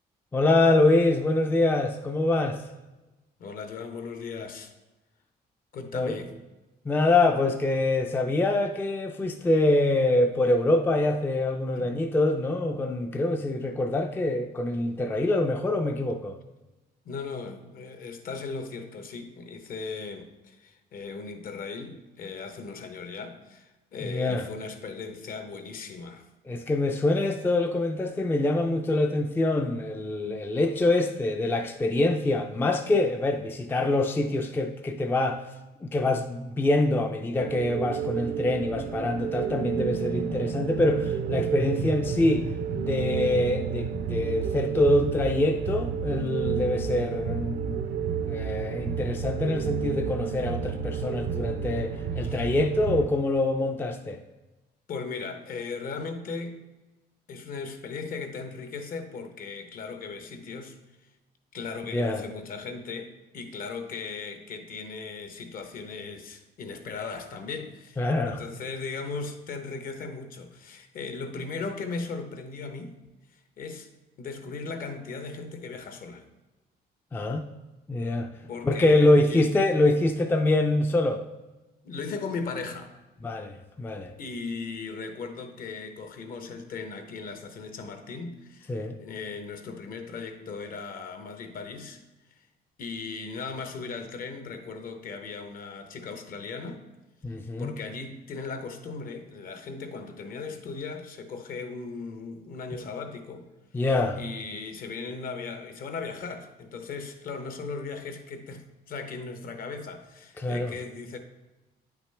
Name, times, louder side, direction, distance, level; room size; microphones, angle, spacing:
voice 1, 0.3-2.6 5.9-6.2 6.9-16.4 24.0-24.5 26.5-35.4 35.8-42.5 42.7-47.8 48.2-54.2 61.9-62.2 68.0-68.5 77.1-77.5 77.9-78.3 78.6-81.2 83.2-84.1 88.7-89.0 97.2-97.7 103.7-104.2 110.4-110.7, left 2 dB, 10° left, 0.3 m, -25 dB
voice 2, 3.4-4.7 5.7-6.3 11.8-11.9 17.0-26.3 52.2-52.5 54.9-56.6 57.3-60.8 61.5-73.0 73.3-73.9 74.2-76.2 78.5-79.5 81.8-82.9 84.2-92.0 92.3-92.4 92.8-96.9 97.6-103.5 104.2-111.2, left 4 dB, 55° left, 0.8 m, -37 dB
sound 1, 37.4-53.1, right 7 dB, 85° right, 0.6 m, -30 dB
8.9 x 5.9 x 3.3 m
cardioid pair, 145°, 17 cm